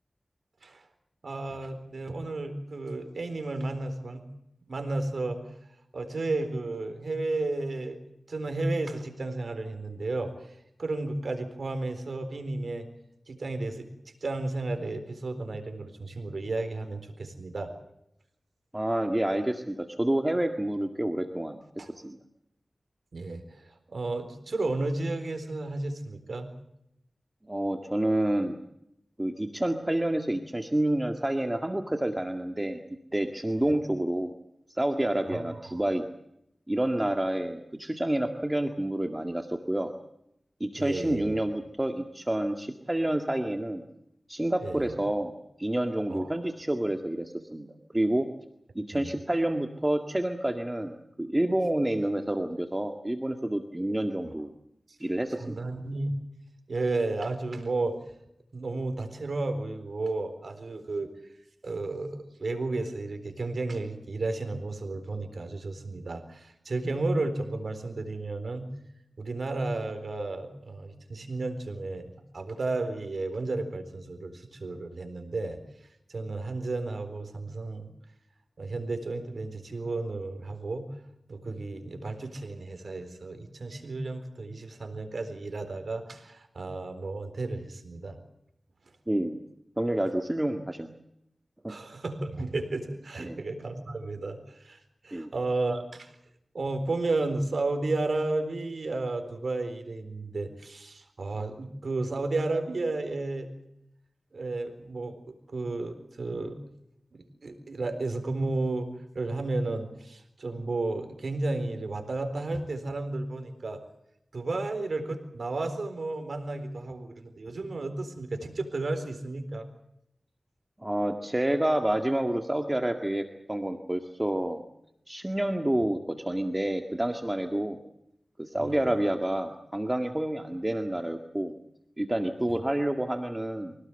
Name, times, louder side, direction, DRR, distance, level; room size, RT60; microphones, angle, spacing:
voice 1, 1.2-4.2 4.7-5.4 5.9-8.0 8.3-12.9 13.3-13.9 14.2-17.7 21.8-21.9 23.1-26.5 33.6-33.7 35.3-35.8 40.8-41.4 44.6-45.0 46.1-46.3 48.9-49.1 55.4-56.1 56.7-58.0 58.5-61.1 61.6-68.7 69.2-77.9 78.6-80.9 81.3-88.2 91.7-96.1 96.5-103.5 104.3-106.6 107.1-108.9 109.1-113.8 114.3-119.7 128.7-128.8 132.5-132.6, right 2 dB, 80° right, 6 dB, 4.1 m, -33 dB
voice 2, 18.7-22.2 27.5-28.6 29.2-32.8 33.1-34.3 34.7-36.1 36.7-39.9 40.6-43.8 44.3-45.3 45.6-47.7 47.9-48.3 48.7-54.5 55.0-55.6 89.1-89.4 89.8-90.9 91.6-91.7 93.2-93.4 95.1-95.3 120.8-124.6 125.1-127.8 128.4-131.6 132.0-133.8, right 1 dB, 20° right, 5 dB, 1.9 m, -28 dB
25.5 x 18.0 x 8.1 m, 0.79 s
wide cardioid pair, 55°, 0 cm